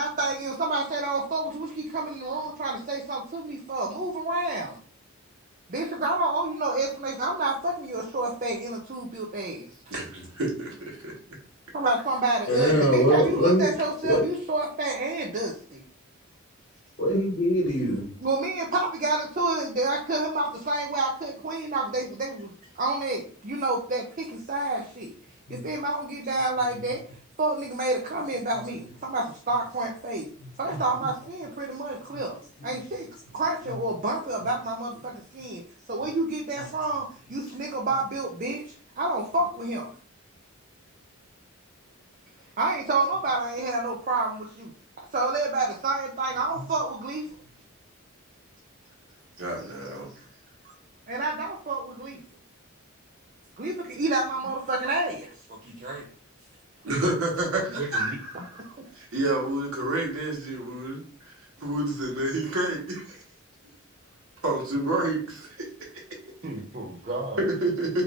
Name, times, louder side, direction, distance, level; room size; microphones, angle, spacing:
voice 1, 0.0-4.8 5.7-9.9 11.7-15.8 18.2-25.1 25.5-27.0 27.4-30.3 30.6-32.4 32.6-33.1 33.3-35.6 35.9-39.9 42.6-44.7 45.0-47.3 50.6-50.7 51.1-52.2 53.6-56.1 57.7-58.2 66.4-67.4, right 2 dB, 35° right, 0.5 m, -29 dB
voice 2, 9.9-11.4 30.6-30.8 49.4-50.1 56.8-63.2 64.4-65.9 67.4-68.0, right 1 dB, 75° right, 1.3 m, -29 dB
voice 3, 12.5-13.7 14.0-14.2 17.0-18.0 25.5-25.6, equal, 55° left, 1.6 m, -22 dB
3.3 x 2.5 x 3.3 m
head